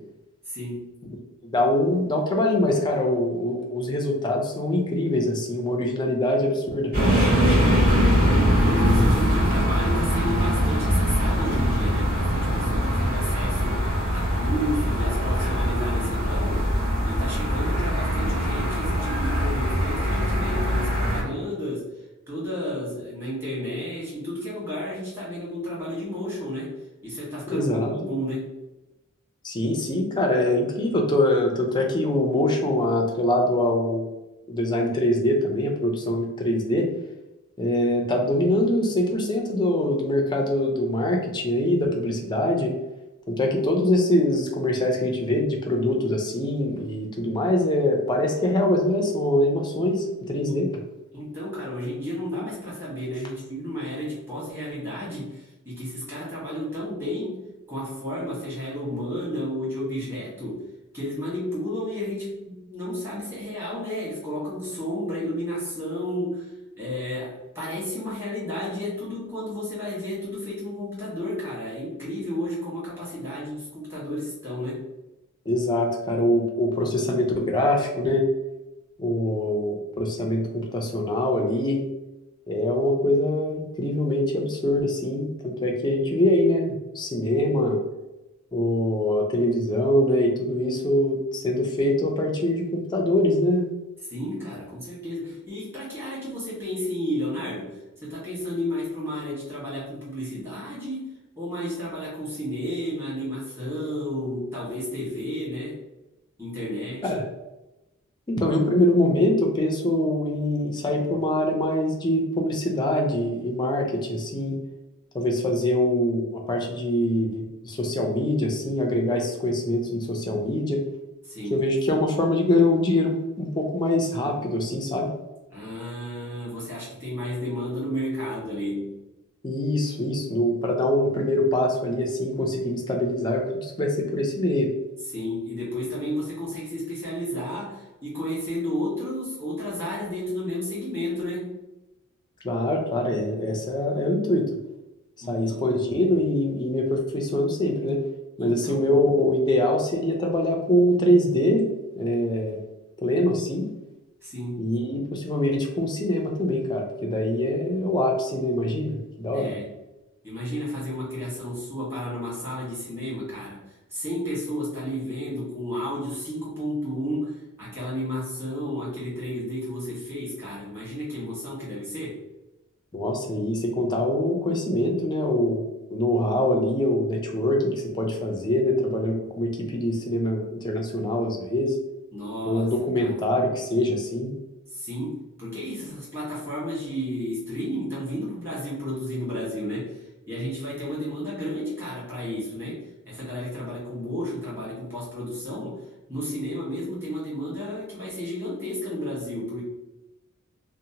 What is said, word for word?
Sim. Dá um, dá um trabalhinho, mas, cara, o, o- os resultados são incríveis, assim, uma originalidade absurda. E esses tipos de trabalho está sendo bastante essencial hoje em dia, né? Bastante pessoas tendo acesso a cursos, né? Se profissionalizando nesse campo. E está chegando para bastante gente esse tipo de produto, né? As propagandas, todas eh, na internet, em tudo que é lugar, a gente está vendo algum trabalho de motion, né? Isso está ficando muito Exato. comum, né? Sim, sim, cara, é incrível. Tô- Tanto é que o motion atrelado ao design três D também, a produção em três D, é, tá dominando cem por cento do, do mercado do marketing aí, da publicidade. Tanto é que todos esses comerciais que a gente vê de produtos assim e tudo mais, é, parece que é real, mas não é, são animações em três D, pô. Então, cara, hoje em dia não dá mais pra saber, né? A gente vive numa era de pós-realidade e que esses caras trabalham tão bem com a forma, seja ela humana ou de objeto, que eles manipulam e a gente não sabe se é real, né? Eles colocam sombra, iluminação, é, parece uma realidade e é tudo, quando você vai ver, é tudo feito no computador, cara. É incrível hoje como a capacidade dos computadores estão, né? Exato, cara, o, o processamento gráfico, né? O processamento computacional ali é uma coisa incrivelmente absurda, assim. Tanto é que a gente vê aí, né? O cinema, o, a televisão, né? E tudo isso sendo feito a partir de computadores, né? Sim, cara, com certeza. E para que área que você pensa em ir, Leonardo? Você está pensando em mais para uma área de trabalhar com publicidade ou mais de trabalhar com cinema, animação, talvez T V, né? Internet? Cara, então, em um primeiro momento, eu penso em sair para uma área mais de publicidade e marketing, assim, talvez fazer um, uma parte de, de social media, assim, agregar esses conhecimentos em social media, que eu Sim. vejo que é uma forma de ganhar um dinheiro um pouco mais rápido, assim, sabe? Ah, você acha que tem mais demanda no mercado ali? Isso, isso, para dar um primeiro passo ali, assim, conseguir estabilizar, eu acredito que vai ser por esse meio. Sim. E depois também você consegue se especializar e conhecendo outros, outras áreas dentro do mesmo segmento, né? Claro, claro, é, essa é o intuito. Sair Então, expandindo e, e me aperfeiçoando sempre, né? Mas assim, o então, meu o ideal seria trabalhar com três D é, pleno, assim, sim. e possivelmente com cinema também, cara, porque daí é o ápice, né? Imagina, que da hora. É. Imagina fazer uma criação sua parar numa sala de cinema, cara. Cem pessoas tá ali vendo com áudio cinco ponto um, aquela animação, aquele três D que você fez, cara. Imagina que emoção que deve ser. Nossa, e sem contar o conhecimento, né? O, o know-how ali, o networking que você pode fazer, né? Trabalhando com uma equipe de cinema internacional às vezes, ou um Nossa, cara. documentário que seja assim. Sim, porque é isso, essas plataformas de streaming estão vindo pro Brasil produzir no Brasil, né? E a gente vai ter uma demanda grande, cara, para isso, né? Essa galera que trabalha com motion, trabalha com pós-produção, no cinema mesmo tem uma demanda que vai ser gigantesca no Brasil,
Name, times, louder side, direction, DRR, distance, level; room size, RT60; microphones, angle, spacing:
voice 1, 0.4-0.8 7.5-16.7 17.0-26.8 27.0-28.6 50.5-50.6 51.1-57.4 57.7-60.6 60.9-74.9 94.1-101.1 101.4-105.8 106.4-107.2 121.3-121.7 125.5-129.0 135.1-141.5 145.2-145.6 148.4-148.8 154.2-154.6 159.3-159.7 160.2-172.2 182.1-182.7 183.0-183.2 184.7-195.8 196.1-199.6, left 1 dB, 10° right, -8 dB, 1.1 m, -32 dB
voice 2, 1.5-6.9 27.5-27.9 29.4-34.1 34.5-36.9 37.6-42.7 43.3-50.7 75.5-78.3 79.0-81.9 82.5-87.8 88.5-93.7 107.0-107.2 108.3-114.6 115.1-120.8 121.5-125.1 129.4-134.7 142.4-144.5 145.3-148.0 148.4-151.6 152.0-152.6 153.0-153.7 154.6-159.5 172.9-175.6 175.9-181.8 182.5-184.3, left 1 dB, 20° left, 2 dB, 0.4 m, -24 dB
sound 1, 6.9-21.2, equal, 45° right, 1.3 m, -22 dB
2.7 x 2.0 x 2.7 m, 1.0 s
head